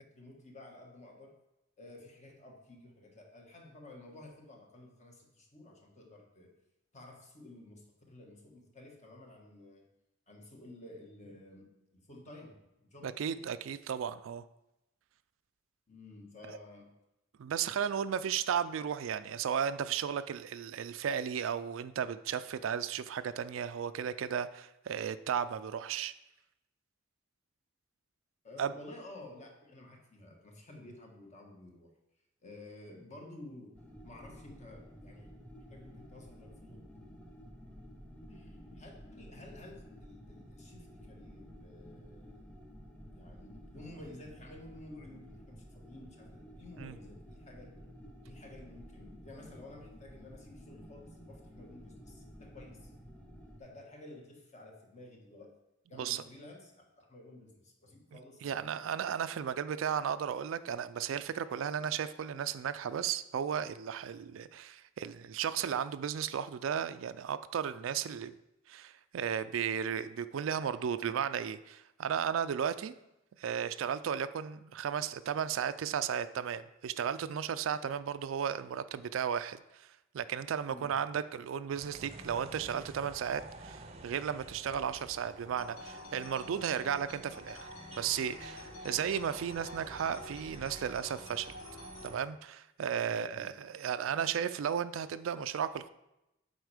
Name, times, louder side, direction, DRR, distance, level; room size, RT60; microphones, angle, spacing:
voice 1, 0.0-1.3 1.8-6.5 6.9-9.9 10.3-13.1 15.9-16.9 28.4-31.9 32.4-33.7 34.0-35.3 35.7-37.2 38.3-42.5 43.0-47.8 48.3-52.9 53.6-55.5 55.9-58.9 80.7-80.9 93.0-93.5, left 2 dB, 35° left, 1 dB, 1.4 m, -52 dB
voice 2, 13.0-14.4 17.4-26.1 28.6-28.7 46.8-47.0 56.0-56.2 58.1-68.3 68.7-72.9 73.4-79.9 80.1-87.7 88.0-91.5 92.0-95.9, right 8 dB, 75° right, 13 dB, 0.3 m, -34 dB
sound 1, 33.7-53.6, equal, 5° left, 0.8 m, -52 dB
sound 2, 81.7-92.2, right 2 dB, 35° right, 0.6 m, -51 dB
sound 3, 85.5-92.2, left 2 dB, 70° left, 1.1 m, -49 dB
8.1 x 4.3 x 4.9 m, 0.90 s
head